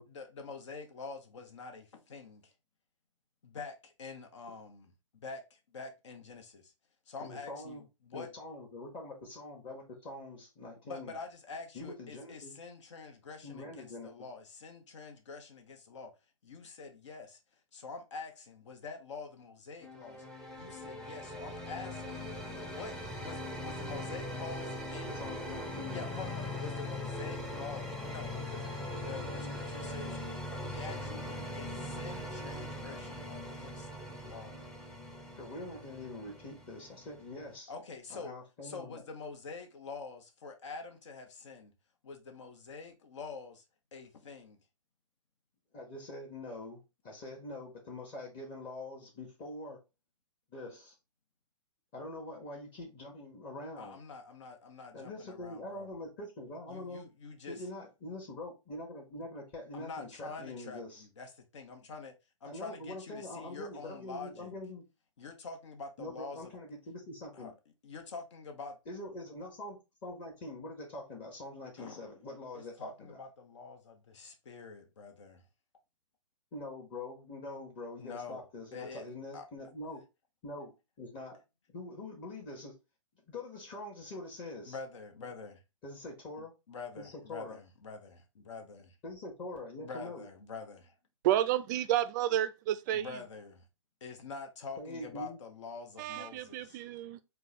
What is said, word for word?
the, the Mosaic laws was not a thing back in um back back in Genesis. So I'm asking you what Psalms. We're talking about the Psalms. That was the Psalms nineteen. But but I just asked you, is, is sin transgression against the law? Is sin transgression against the law? You said yes. So I'm asking, was that law the Mosaic laws? You said yes. So I'm asking, what was, was the Mosaic laws in? Yeah, hold on. Was the Mosaic law? No, the, the scripture says actually is sin transgression against the law. The will didn't even repeat this. I said yes. Okay, so so was the Mosaic laws for Adam to have sinned? Was the Mosaic laws a thing? I just said no. I said no, but the Most High given laws before this. I don't know why, why you keep jumping around. I'm not. I'm not. I'm not jumping around. Bro. I don't know like Christians. I don't you, know. You, you just. You're not. Listen, bro. You're not gonna. You're not gonna catch. I'm not trying to trap you. That's the thing. I'm trying to. I'm trying to get you to see your own logic. You're talking about the laws. I'm trying to get you to see something. You're talking about. Is it? Is it not Psalms? Psalms nineteen. What are they talking about? Psalms nineteen seven. What law is that talking about? About the laws of the Spirit, brother. No, bro. No, bro. You gotta no, stop this. It, no, no, no, it's not. Who who would believe this? Go to the Strongs and see what it says. Brother, brother. Does it say Torah? Brother, say Torah? brother, brother, brother. Does it say Torah? Yes, brother, no? brother. Welcome, the Godmother, to the stage. Brother, it's not talking pew, about the laws of Moses. Pew, pew, pew.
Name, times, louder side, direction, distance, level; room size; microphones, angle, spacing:
voice 1, 0.1-2.5 3.4-6.7 7.1-8.3 10.8-16.1 16.4-17.4 17.7-20.2 20.6-22.3 22.7-25.2 25.9-28.6 29.0-30.2 30.5-34.6 37.7-38.3 38.6-41.7 42.0-43.6 43.9-44.6 53.8-55.9 56.7-57.6 59.7-62.1 62.4-64.5 65.2-66.5 67.3-67.5 67.8-68.8 71.8-72.1 72.5-75.4 78.0-79.1 79.3-79.4 84.7-85.6 86.7-89.0 89.8-90.9 92.9-93.6 94.0-96.8, left 4 dB, 65° left, 1.2 m, -46 dB
voice 2, 7.2-7.8 8.1-11.2 11.7-12.5 13.4-14.1 25.0-26.1 35.4-37.7 38.1-39.0 45.7-49.8 50.5-50.9 51.9-54.0 54.9-57.0 57.5-61.0 62.4-64.8 66.0-67.5 68.9-73.2 76.5-80.0 80.4-80.7 81.0-81.4 81.7-82.7 83.3-84.8 85.8-86.5 87.0-87.6 89.0-90.3 94.8-95.4, left 2 dB, 25° left, 1.4 m, -44 dB
sound 1, 19.8-37.6, left 1 dB, 5° left, 0.7 m, -41 dB
voice 3, 91.2-93.2 96.0-97.2, right 12 dB, 35° right, 0.5 m, -31 dB
4.5 x 2.3 x 4.1 m
hypercardioid pair, 130°, 17 cm